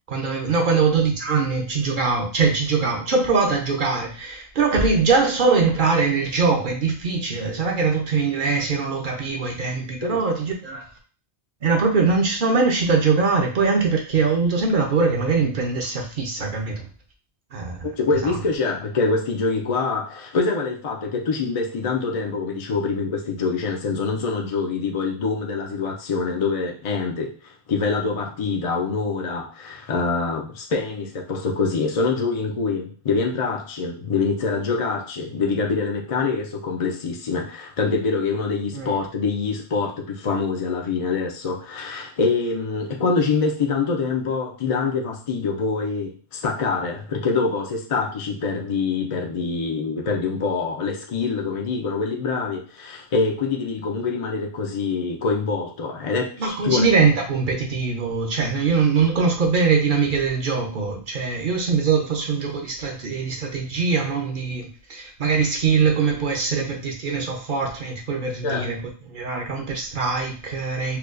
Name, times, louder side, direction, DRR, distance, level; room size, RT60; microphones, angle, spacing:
voice 1, 0.1-10.9 11.6-16.8 17.5-17.9 38.7-39.0 56.4-68.8 69.1-71.0, right 4 dB, 55° right, 1 dB, 0.7 m, -22 dB
voice 2, 17.8-56.9 68.4-68.7, left 4 dB, 55° left, 2 dB, 0.4 m, -25 dB
4.4 x 2.3 x 2.4 m, 0.38 s
omnidirectional pair, 1.1 m